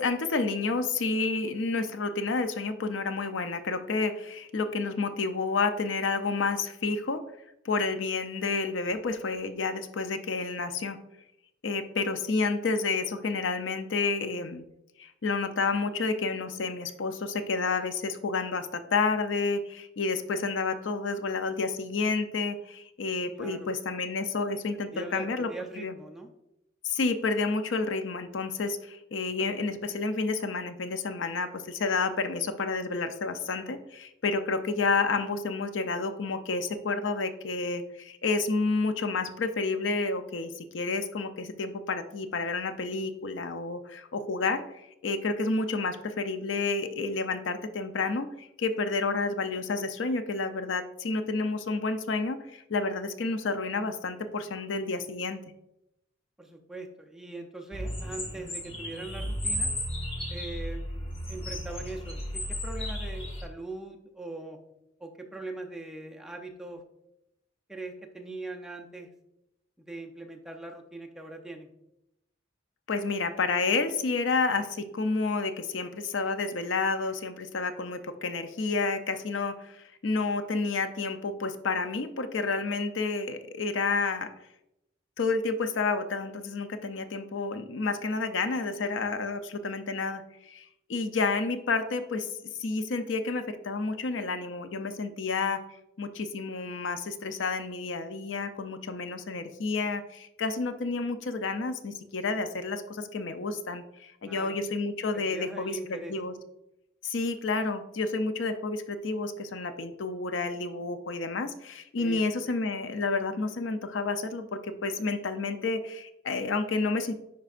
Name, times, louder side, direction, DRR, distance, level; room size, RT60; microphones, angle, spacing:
voice 1, 0.0-7.3 7.6-11.0 11.6-14.6 15.0-25.5 25.8-25.9 26.8-55.4 72.9-84.3 85.2-92.3 92.6-95.6 96.0-105.7 106.1-106.3 107.0-117.1, left 3 dB, 65° left, 9 dB, 0.5 m, -30 dB
voice 2, 23.3-23.7 24.7-26.3 56.4-59.7 60.3-64.6 65.0-66.8 67.7-69.1 69.8-71.7 104.2-104.6 105.1-106.1 110.7-110.8 112.0-112.3, right 2 dB, 5° right, 1 dB, 0.6 m, -41 dB
sound 1, 57.7-63.4, equal, 30° left, 1.2 m, -34 dB
10.0 x 4.6 x 2.5 m, 0.85 s
head